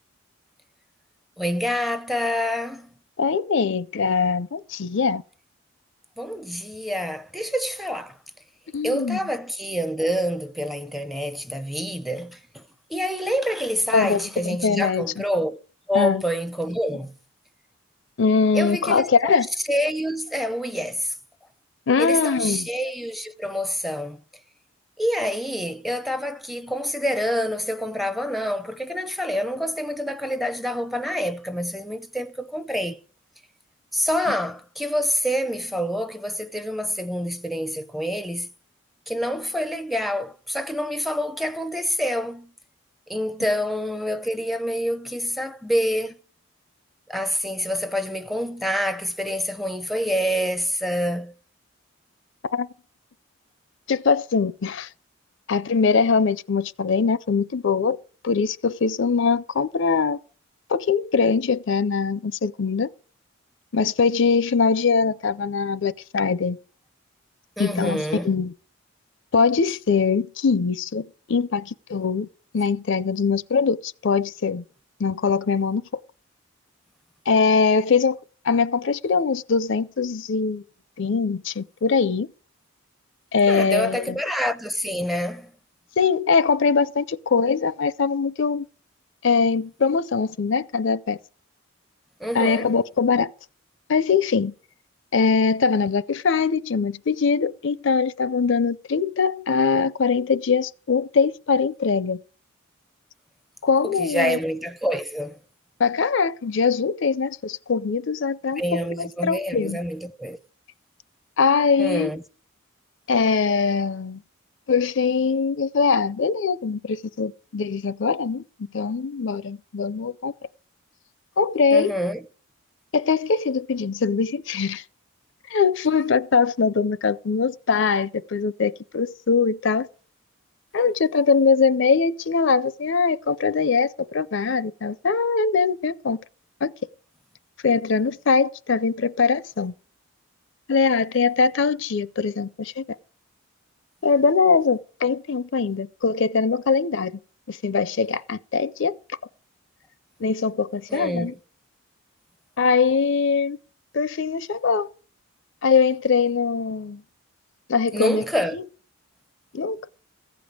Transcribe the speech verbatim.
Oi, gata! Oi, amiga. Bom dia. Bom dia! Deixa eu te falar. Eu Hum, tava aqui andando pela internet da vida, e aí lembra aquele andando site que a pela gente já internet. comprou Ah, roupa em comum? Eu hum, vi que qual eles que estão era? cheios, é o Yes. Eles estão Hum, cheios de promoção. E aí, eu tava aqui considerando se eu comprava ou não, porque que eu te falei, eu não gostei muito da qualidade da roupa na época, mas faz muito tempo que eu comprei. Só que você me falou que você teve uma segunda experiência com eles que não foi legal, só que não me falou o que aconteceu. Então, eu queria meio que saber, assim, se você pode me contar que experiência ruim foi essa. tipo assim, a primeira realmente, como eu te falei, né, foi muito boa. Por isso que eu fiz uma compra um pouquinho grande até na, na segunda. Mas foi de final de ano, tava na Black Friday. Então, Uhum. assim, pode ser que isso impactou na entrega dos meus produtos. Pode ser. Não coloco minha mão no fogo. É, eu fiz um- a minha compra, acho que deu uns duzentos e vinte por aí. Ah, deu até que É, barato, assim, né? sim, é, comprei bastante coisa, mas estava muito é, em promoção, assim, né? Cada peça. Aí acabou, Uhum. ficou barato. Mas enfim, é, tava na Black Friday, tinha muito pedido, então eles estavam dando trinta a quarenta dias úteis para entrega. O que já é Como, muita coisa. pra caraca, dias úteis, né? Se fosse corridos, é até um pouco Venhamos e mais convenhamos, tranquilo. é muita coisa. Aí, Hum. é, por fim, eu falei, ah, beleza, não preciso deles agora, né? Então, bora, vamos comprar. Comprei, Uhum. eu até esqueci do pedido, sendo bem sincera. Fui passar o final do ano na casa dos meus pais, depois voltei aqui pro sul e tal. Aí um dia eu tava vendo meus e-mails e tinha lá, assim, ah, é compra da Yes, aprovada e tal. Ah, é mesmo, minha compra. Ok. Fui entrar no site, tava em preparação. Falei, ah, tem até tal dia, por exemplo, pra chegar. É, beleza, tem tempo ainda. Coloquei até no meu calendário. Assim, vai chegar até dia tal. Nem sou um pouco ansiosa, né? Hum. Aí, por fim, não chegou. Aí eu entrei no, na Reclame Nunca? Aqui, nunca.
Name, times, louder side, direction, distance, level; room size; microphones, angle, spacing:
voice 1, 1.4-2.9 6.2-8.2 8.8-12.6 12.9-15.6 15.9-17.1 18.5-19.3 19.7-21.1 22.0-24.2 25.0-33.0 33.9-38.5 39.1-42.5 43.1-46.2 47.1-51.3 67.6-68.3 83.5-85.5 92.2-92.7 103.8-105.4 108.6-110.4 111.8-112.2 121.7-122.2 150.9-151.4 157.9-158.6, equal, ahead, 0.5 m, -27 dB
voice 2, 3.2-5.2 8.7-9.2 13.9-15.0 15.9-16.2 18.2-19.5 21.9-22.7 52.5-52.7 53.9-54.9 55.5-58.0 58.2-60.2 60.7-62.9 63.7-66.6 67.6-68.5 69.3-72.3 72.5-74.6 75.0-76.0 77.3-78.2 78.4-80.6 81.0-82.3 83.3-84.2 86.0-88.6 89.2-91.2 92.3-93.3 93.9-94.5 95.1-102.2 103.6-104.4 105.8-108.6 109.0-109.8 111.4-112.1 113.1-114.2 114.7-118.4 118.7-120.3 121.4-122.0 122.9-124.8 125.5-129.9 130.7-136.2 136.6-136.7 137.6-139.7 140.7-142.8 144.0-147.1 147.5-149.0 150.2-151.3 152.6-153.6 153.9-154.9 155.6-157.0 157.7-158.2 158.5-158.6 159.5-159.9, left 5 dB, 55° left, 0.5 m, -22 dB
15.0 x 5.2 x 8.7 m
head